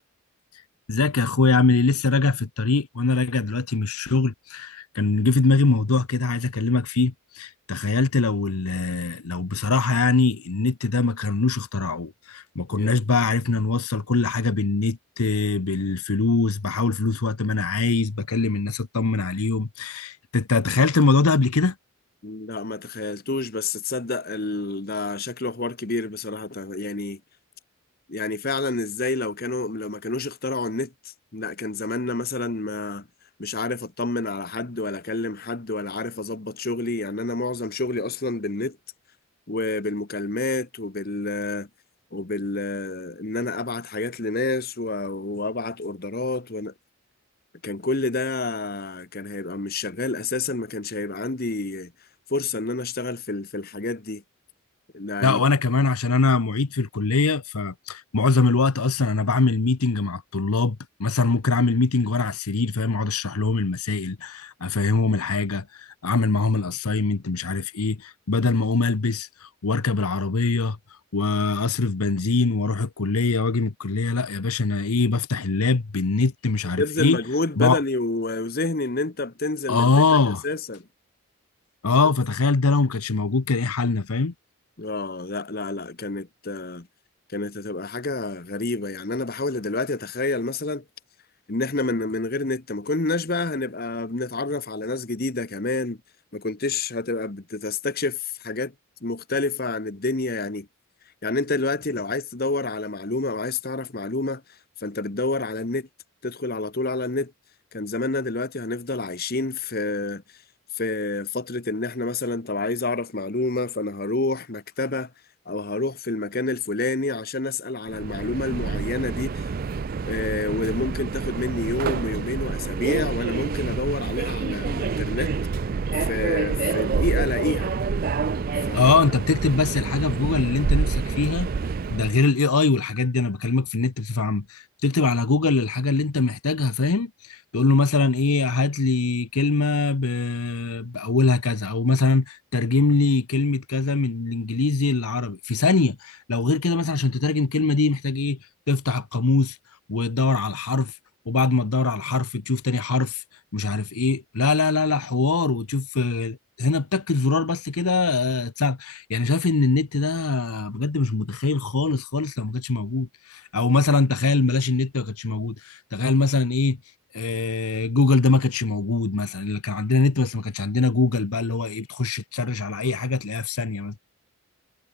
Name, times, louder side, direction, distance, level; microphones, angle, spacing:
voice 1, 0.9-21.7 55.2-70.8 71.1-77.2 77.6-77.8 79.7-80.4 81.8-84.3 128.7-131.5 131.9-148.4 148.7-149.6 149.9-150.9 151.3-153.2 153.5-166.8 167.1-174.0, left 3 dB, 80° left, 0.9 m, -23 dB
voice 2, 12.7-13.0 22.2-27.2 28.1-33.1 33.4-38.8 39.5-41.7 42.1-46.7 47.6-51.9 52.3-54.2 54.9-55.4 76.8-80.9 84.8-86.9 87.3-90.8 91.5-96.0 96.3-98.7 99.0-100.7 101.2-104.4 104.8-105.9 106.2-107.3 107.7-110.2 110.7-115.1 115.5-119.6 120.1-125.3 126.0-127.8 128.6-128.9, left 3 dB, 40° left, 1.2 m, -28 dB
Subway metro underground, 117.9-132.2, right 5 dB, 40° right, 0.3 m, -27 dB
head